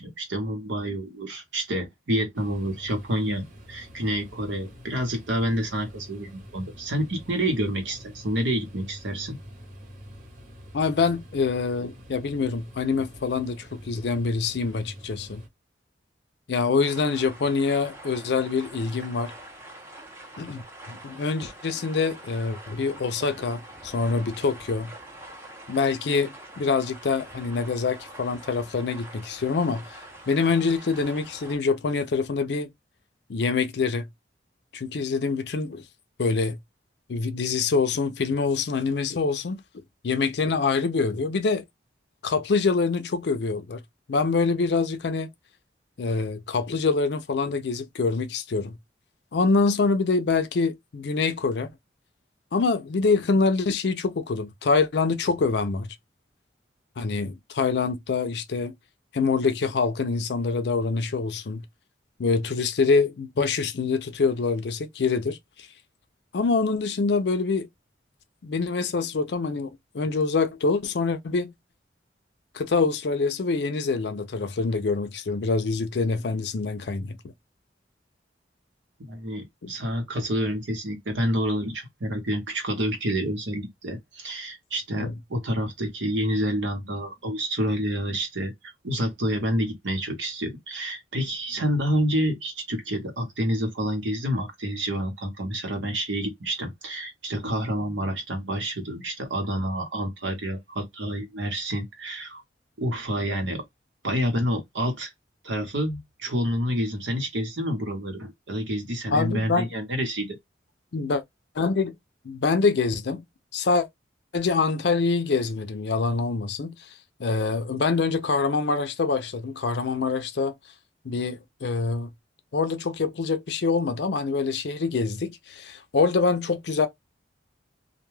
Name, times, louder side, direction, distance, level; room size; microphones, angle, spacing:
voice 1, 0.0-9.4 79.0-88.5 88.8-102.4 102.8-103.6 104.0-105.1 105.4-110.4, equal, 85° right, 0.9 m, -28 dB
sound 1, 2.3-15.5, equal, 50° right, 0.9 m, -46 dB
voice 2, 10.7-15.4 16.5-19.3 20.4-24.9 25.7-30.0 30.3-32.7 33.3-34.1 34.7-35.8 36.2-36.6 37.1-39.6 40.0-41.6 42.2-43.8 44.1-45.3 46.0-48.8 49.3-51.7 52.5-55.9 57.0-58.7 59.1-61.6 62.2-65.4 66.3-67.7 68.4-71.5 72.5-77.1 79.6-79.7 85.0-85.1 109.1-109.7 110.9-111.2 111.6-112.0 112.2-113.2 113.5-113.9 114.3-116.9 117.2-120.5 121.0-122.1 122.5-126.9, left 4 dB, 65° left, 0.4 m, -25 dB
sound 2, 16.8-31.6, right 1 dB, 15° right, 0.6 m, -45 dB
2.2 x 2.2 x 3.1 m
head